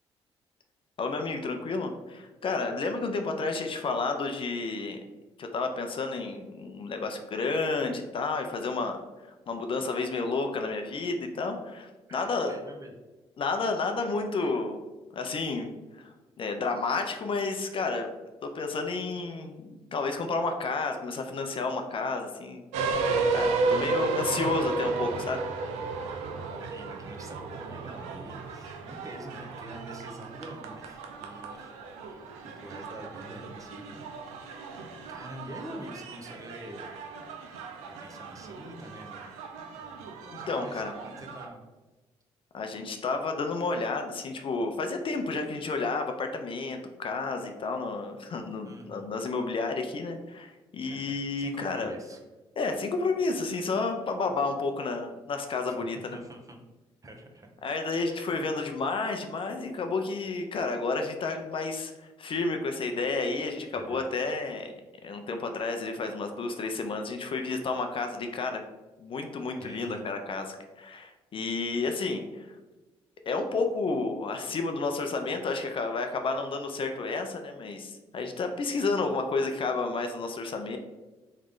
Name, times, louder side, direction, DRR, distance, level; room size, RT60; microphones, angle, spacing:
voice 1, 1.0-5.0 5.4-9.0 9.5-12.5 13.4-14.8 15.1-18.1 18.4-22.6 22.9-25.4 40.5-40.9 42.5-51.9 52.6-56.2 57.6-64.7 65.0-68.6 69.0-72.5 73.3-80.8, left 3 dB, 50° left, 5 dB, 0.5 m, -31 dB
voice 2, 12.1-12.9 26.6-31.7 32.0-32.3 32.6-34.1 35.1-36.9 37.9-39.4 40.2-41.6 48.6-49.1 50.8-52.2 55.7-55.8 56.1-56.6 57.0-57.5 58.1-58.3 63.7-64.1 69.6-70.0, right 1 dB, 30° right, 2 dB, 0.9 m, -45 dB
sound 1, 22.7-41.5, right 4 dB, 90° right, 0.5 m, -34 dB
3.7 x 3.2 x 3.6 m, 1.2 s
supercardioid pair, 60°, 11 cm